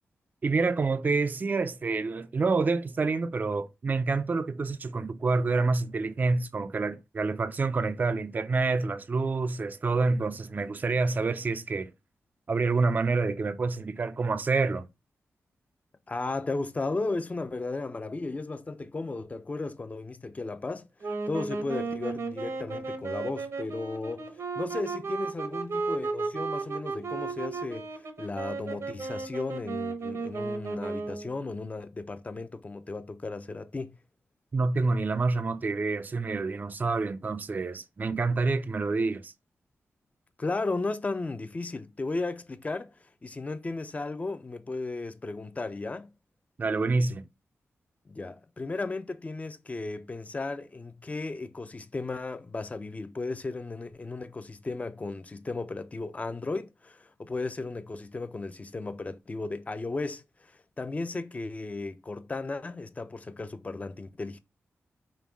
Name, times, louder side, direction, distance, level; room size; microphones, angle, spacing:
voice 1, 0.4-11.9 12.5-14.9 34.5-39.3 46.6-47.2, right 3 dB, 35° right, 0.4 m, -27 dB
voice 2, 16.1-24.3 24.6-33.9 40.4-42.9 43.2-46.1 48.1-64.4, left 3 dB, 30° left, 0.5 m, -35 dB
sound 1, 21.0-31.3, right 3 dB, 65° right, 0.8 m, -34 dB
5.2 x 2.2 x 3.4 m
wide cardioid pair, 90°, 5 cm